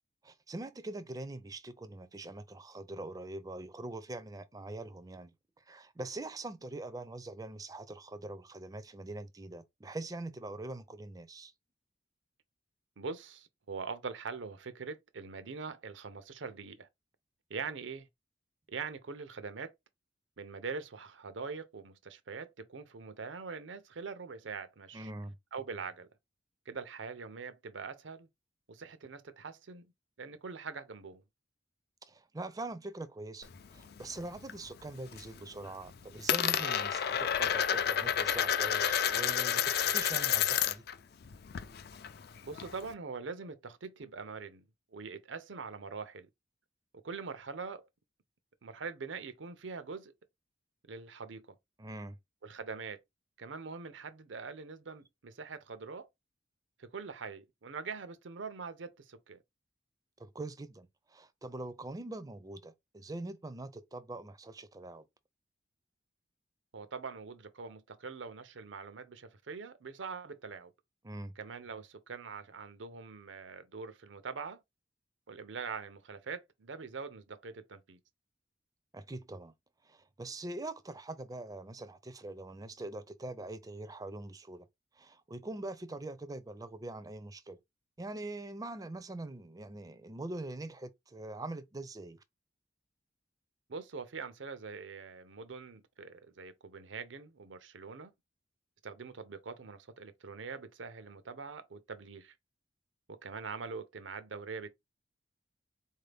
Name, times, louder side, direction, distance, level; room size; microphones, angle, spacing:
voice 1, 0.2-5.3 5.7-11.5 24.9-25.4 32.1-40.8 51.8-52.2 60.2-65.0 71.0-71.4 78.9-79.5 79.9-84.7 85.0-87.6 88.0-92.2, right 2 dB, 20° right, 0.4 m, -43 dB
voice 2, 13.0-16.9 17.5-18.1 18.7-19.7 20.4-25.1 25.5-26.1 26.7-28.3 28.7-29.9 30.2-31.2 42.4-46.3 47.0-47.9 48.6-50.1 50.9-51.6 52.4-53.0 53.4-56.1 56.8-59.4 66.7-70.7 71.4-74.6 75.3-78.0 93.7-98.1 98.8-102.4 103.1-104.7, right 5 dB, 85° right, 0.7 m, -43 dB
Coin (dropping), 33.4-34.6 34.9-35.4 35.6-40.9 41.2-42.9, left 9 dB, 55° left, 0.4 m, -30 dB
4.0 x 2.7 x 3.4 m
head